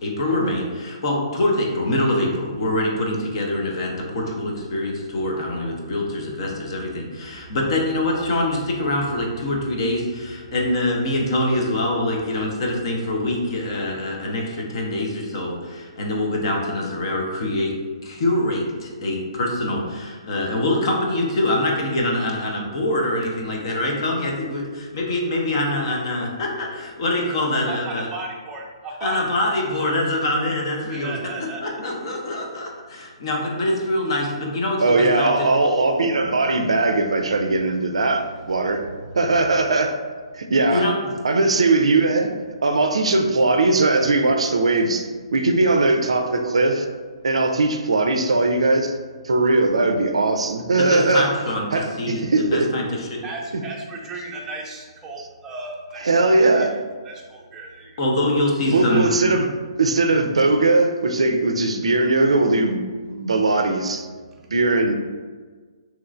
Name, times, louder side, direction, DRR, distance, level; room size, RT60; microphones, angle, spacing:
voice 1, 0.0-17.8 18.0-28.1 29.0-35.5 40.7-41.1 50.8-53.2 58.0-59.1, left 1 dB, 55° left, 0 dB, 0.7 m, -24 dB
voice 2, 27.7-30.2 30.9-31.8 37.2-39.3 53.2-56.7 57.0-58.0 58.9-59.2 64.2-64.6, right 3 dB, 15° right, -1 dB, 0.5 m, -37 dB
voice 3, 34.8-38.2 38.5-38.8 39.2-40.0 40.5-40.9 41.2-42.3 42.6-46.9 47.2-49.0 49.2-51.3 51.7-52.7 56.0-56.7 58.7-59.5 59.8-62.8 63.1-64.1 64.5-65.0, right 2 dB, 85° right, 6 dB, 0.3 m, -19 dB
3.1 x 2.9 x 2.4 m, 1.5 s
hypercardioid pair, 140°, 3 cm